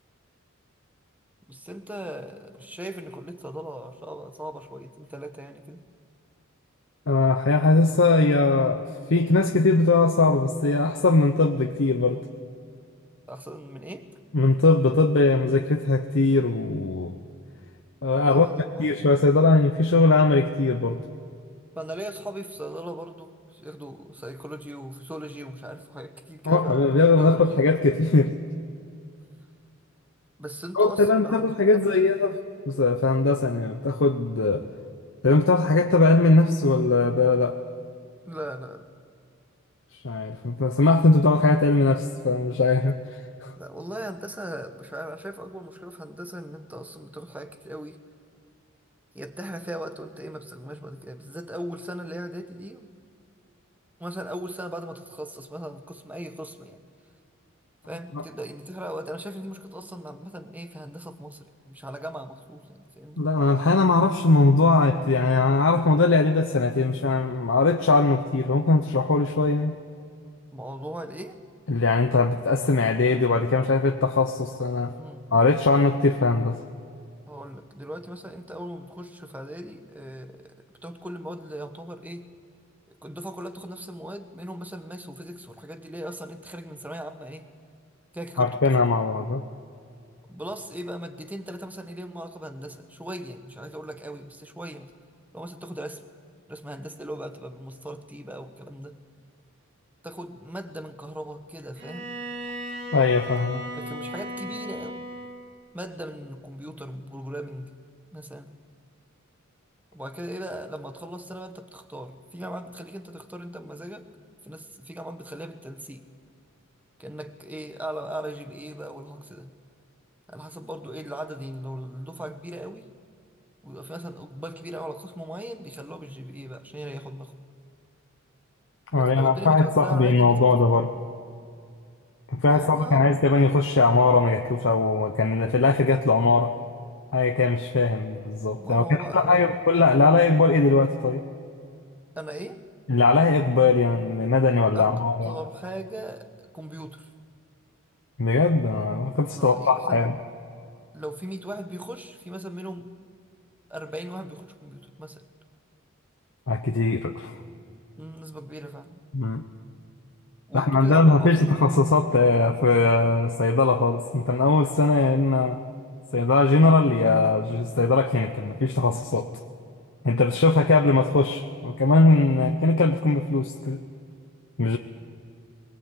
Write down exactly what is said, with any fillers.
بس انت شايف ان كلية صيدلة صعبة صعبة شويتين تلاتة يعني كده؟ آه أحيانا حاسسها هي فيك ناس كتير بتقولها صعبة، بس هي أحسن من طب كتير برضه. احسن من ايه؟ من طب طب مذاكرتها كتير و آه، أرواحها كتير اه. شوية. صيدلة يعني في شغل عملي كتير برضه. فانا ليا اصحابي في صيدلة برضو بياخدوا سايكولوجي وفسيولوجي ومش عارف حاجات كتير كده اه احنا بنقدر فبياخدوا ناخد حاجات كتير. بس انتوا أو تقريبا اصلا بتاخد عندكم حاجات حاجة. زيها في في هندسة، يعني بتاخد تقريبا بتاخد حاجات تبع علم النفس ولا ده لأ؟ لا لا مش عارف، انت سمعت انت بتاخد حاجات علم نفس فمش عارف. لا والله هندسة مش عارف، أنا شايف أكبر مشكلة في هندسة إن أنت أصلا بتاخد حاجات كتير أوي، هي بتحرق فيها وقت وأنت إيه ما بتستخدمهاش بعد كده، بالذات أول سنة اللي هي إعدادي دي. مثلا أول سنة بعد ما تتخصص مثلا قسم أي قسم يعني، فاهم، بتبدأ إن تحرق وقت. أنا شايف إن دي مشكلة أصلا عامة إيه في هندسة في مصر، مش على جامعة مخصوص يعني، فاهمني. لا انا الحقيقه ما اعرفش الموضوع، يعني انا عارف موضوع الاعداد ده سنتين، مش عارف- ما قريتش عنه كتير، فممكن تشرحه لي شويه. موضوع الإيه؟ اللي يعني انت بتقسم اعدادي وبعد كده مش عارف ايه التخصص، انا مم. ما قريتش عنه كتير في هندسه. هقول لك دلوقتي مثلا أنت أول ما بتخش في إعدادي آه، بتاخد كل المواد اللي يعتبر إيه، الدفعة كلها بتاخد نفس المواد، منهم مثلا ماس وفيزيكس والحاجات دي، ليه أصلا أنت خارج من ثانوية عامة إيه كده كده كنت عارفينها بتاخدها. مع بعض. بلس ايه بقى مادتين تلاتة مثلا ايه ليهم علاقة بهندسة شوية، مش عايز اقول لك قوي بس شوية مثلا. لو مثلا تاخد رسم، رسم هندسة اللي هو بقى بتبقى بالمسطرة تي بقى والكلام ده، تاخد مادة من كهرباء كده فاهم. ايوه فاهم. لكن مش حاجات كبيرة قوي، مادة من كمبيوتر بروجرامينج مثلا. وبعد كده ايه بقى لما تخلص سنة بقى انت بتختار، في جامعات بتخليك انت تختار انت بمزاجك، في ناس في جامعات بتخليها بالتنسيق، كأنك ايه اعلى اعلى جي بي ايه بقى والهجص ده، على حسب برضو ايه العدد يعني، لو الدفعة كبيرة قوي ويبقى في مثلا اقبال كبير قوي على قسم معين بيخلوها بالجي بي اي بقى عشان ياخد مخه. لكن لو انا في الدنيا واحد متوزعه صاحبي عادي الموضوع ده بتختار. برضه. كان في واحد ما صاحبي كان عايز اه. تقريبا يخش عماره ما جاتلوش، او كان في الاخر جات له عماره. حاجه كان مش فاهم بالظبط، ما هو كان هو كل انا حاجه كل اللي عليا اقبال ايه دلوقتي طيب؟ انا ايه اللي عليا اقبال يعني مدني ولا عماره؟ اكتر حاجه كمبيوتر. بجد أنا ما كنتش اه يعني اتوقعها مثلا يعني. لو في مية واحد بيخش في مثلا منهم أربعين واحد بيخش كمبيوتر مثلا. آه، كتير. مم، نسبه كبيره فعلا. مم. احنا وانتوا كده عندنا ما عندكم فيش اصلا ايه؟ تخصصات آه، في صيدلة خالص. انت من اول سنة يا اما صيدلة جنرال يا ج- صيدلة كلينيكال، مفيش تخصصات. انت بتشوفها كده قبل ما تخش، وكمان كلينيكال بتكون بفلوس مش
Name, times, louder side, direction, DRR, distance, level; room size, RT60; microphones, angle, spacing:
voice 1, 1.5-5.9 13.3-14.1 18.2-19.0 21.7-27.6 30.4-32.2 38.3-38.9 43.6-48.0 49.1-52.9 54.0-56.8 57.9-63.3 70.5-71.4 75.0-75.3 77.3-80.5 80.8-82.3 83.0-87.5 88.1-88.9 90.3-94.9 95.3-96.0 96.5-99.0 100.0-102.1 103.8-105.1 105.7-107.8 108.1-108.7 109.9-114.1 114.4-116.1 117.0-119.5 120.3-122.9 123.6-127.3 129.0-130.9 132.5-133.1 138.6-139.6 142.2-142.7 144.7-144.9 145.2-147.1 149.3-150.2 150.9-152.9 153.7-155.3 158.0-159.0 160.5-161.7 170.6-170.8, right 1 dB, 10° right, 8 dB, 1.1 m, -38 dB
voice 2, 7.1-12.2 14.3-17.2 18.0-18.5 18.8-21.0 26.5-28.3 30.7-32.4 32.7-34.7 35.2-37.6 39.9-43.5 63.2-69.8 71.7-74.9 75.3-76.6 88.4-89.4 102.9-103.6 128.9-130.9 132.3-136.5 137.1-141.2 142.9-145.4 148.2-150.2 156.5-157.4 159.1-159.4 160.5-165.6 166.1-169.3 170.0-173.8 174.6-174.8, left 3 dB, 65° left, 6 dB, 0.8 m, -20 dB
Bowed string instrument, 101.8-105.5, equal, 50° right, 2.5 m, -36 dB
21.0 x 21.0 x 8.3 m, 2.4 s
head